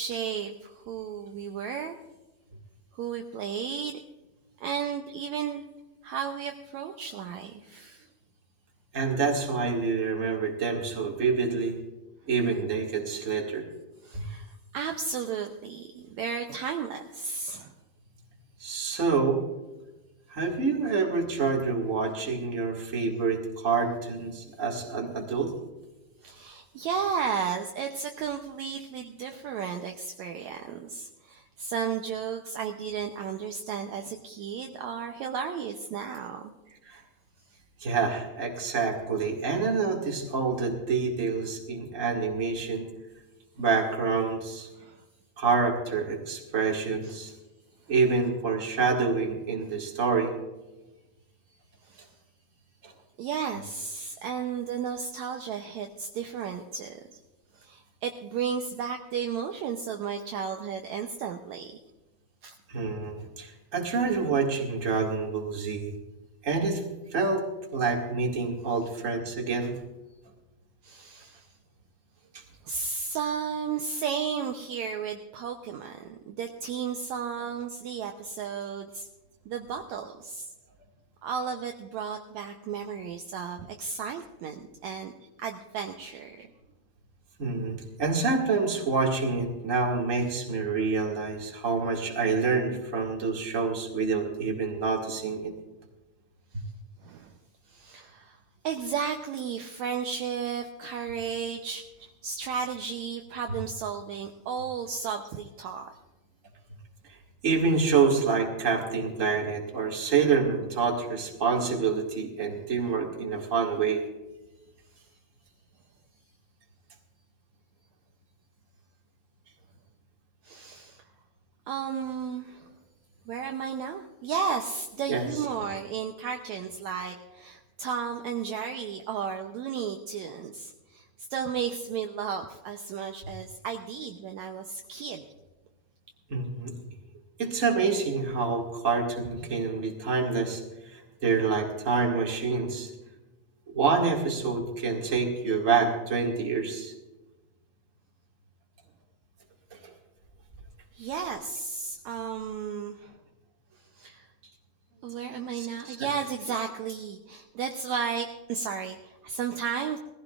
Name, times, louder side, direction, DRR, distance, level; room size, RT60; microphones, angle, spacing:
voice 1, 0.0-2.0 3.0-4.0 4.6-5.6 6.0-8.1 14.0-17.7 26.2-36.5 44.8-45.0 51.8-52.1 53.2-57.0 57.5-61.7 62.4-62.6 70.8-71.5 72.6-79.1 79.5-80.5 81.2-85.1 85.4-86.5 97.0-97.3 97.7-98.4 98.6-105.9 120.4-121.0 121.7-122.7 123.3-131.0 131.3-135.3 150.9-153.2 153.9-154.6 155.0-160.0, right 7 dB, 70° right, 4 dB, 1.9 m, -34 dB
voice 2, 8.9-11.8 12.3-13.7 14.1-14.3 18.6-19.4 20.3-25.5 36.9-37.0 37.8-42.9 43.6-44.7 45.4-47.3 47.9-50.3 52.8-52.9 62.7-66.0 66.4-66.8 67.1-67.5 67.7-69.7 87.4-95.5 107.4-114.1 125.1-125.2 136.3-136.7 137.4-140.6 140.9-142.9 143.7-146.9 149.7-149.8 155.5-156.0, right 4 dB, 25° right, 0 dB, 2.1 m, -27 dB
21.0 x 15.5 x 2.5 m, 1.1 s
omnidirectional pair, 3.8 m